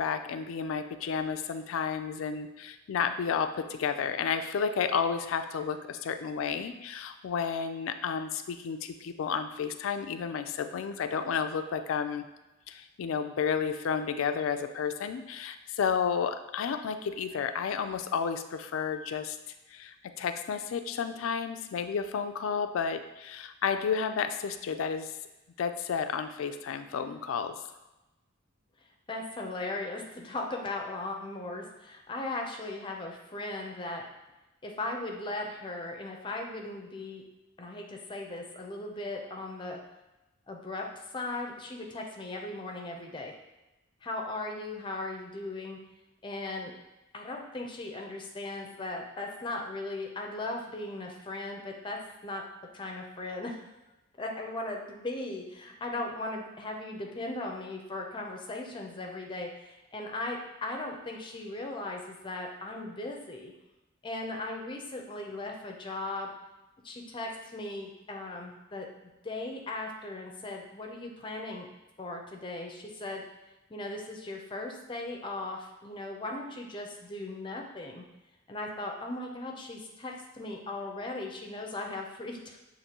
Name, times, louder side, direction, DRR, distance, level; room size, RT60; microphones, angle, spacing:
voice 1, 0.0-12.2 12.7-19.4 19.7-25.1 25.6-27.5, left 6 dB, 85° left, 9 dB, 0.3 m, -31 dB
voice 2, 29.1-34.1 34.6-37.2 37.6-39.8 40.5-43.3 44.0-45.8 46.2-46.7 47.1-53.6 54.2-63.5 64.0-66.3 66.8-71.7 72.0-73.2 73.7-78.1 78.5-82.6, left 2 dB, 25° left, 1 dB, 0.5 m, -38 dB
6.5 x 2.6 x 2.9 m, 1.0 s
head